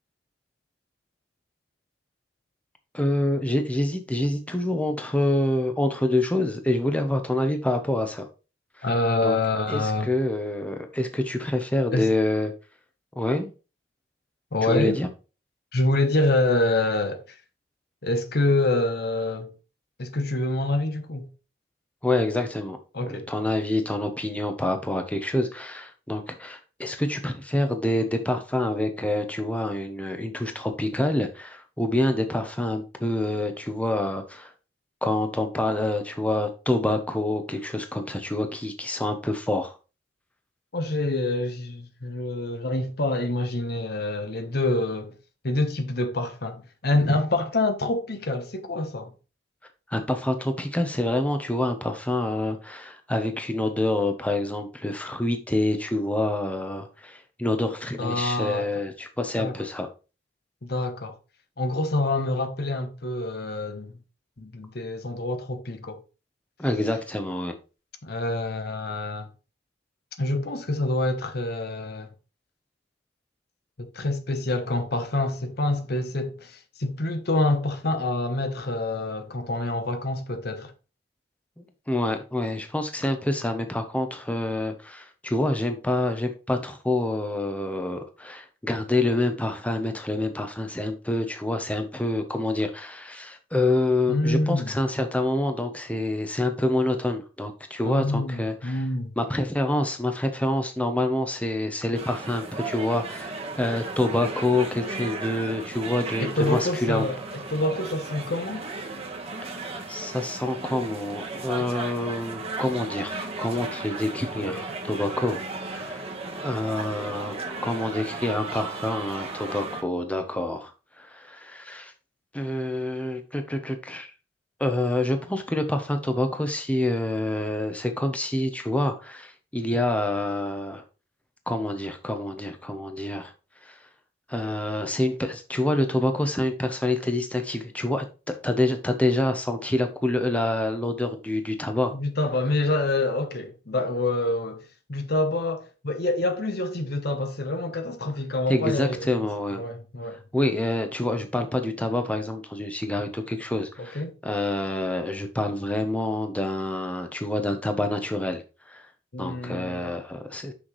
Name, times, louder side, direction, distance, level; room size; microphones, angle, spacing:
voice 1, 2.9-8.2 8.8-8.9 9.2-9.4 9.7-12.5 13.2-13.5 14.7-15.1 22.0-22.8 23.1-34.5 35.0-39.7 49.9-59.9 66.6-67.5 81.6-98.8 99.2-107.0 109.9-115.4 115.7-116.1 116.4-121.9 122.3-124.1 124.6-130.8 131.5-133.3 133.6-133.8 134.3-141.9 148.5-149.6 150.3-158.4 158.7-158.9 159.2-160.5, left 1 dB, 10° left, 0.8 m, -27 dB
voice 2, 8.8-10.1 11.9-12.1 14.5-15.0 15.7-17.4 18.0-19.5 20.0-21.3 22.9-23.3 40.7-45.1 45.4-49.1 58.0-58.8 59.4-59.5 60.6-61.2 61.6-64.0 64.4-66.0 68.0-69.3 70.2-72.1 73.8-80.7 94.1-94.7 97.8-99.1 106.2-108.7 114.4-114.6 141.9-144.6 144.9-149.1 149.5-150.2 153.8-154.2 159.1-159.9, left 2 dB, 60° left, 1.0 m, -26 dB
sound 1, 101.9-119.8, right 3 dB, 35° right, 1.3 m, -35 dB
6.4 x 5.8 x 3.1 m
head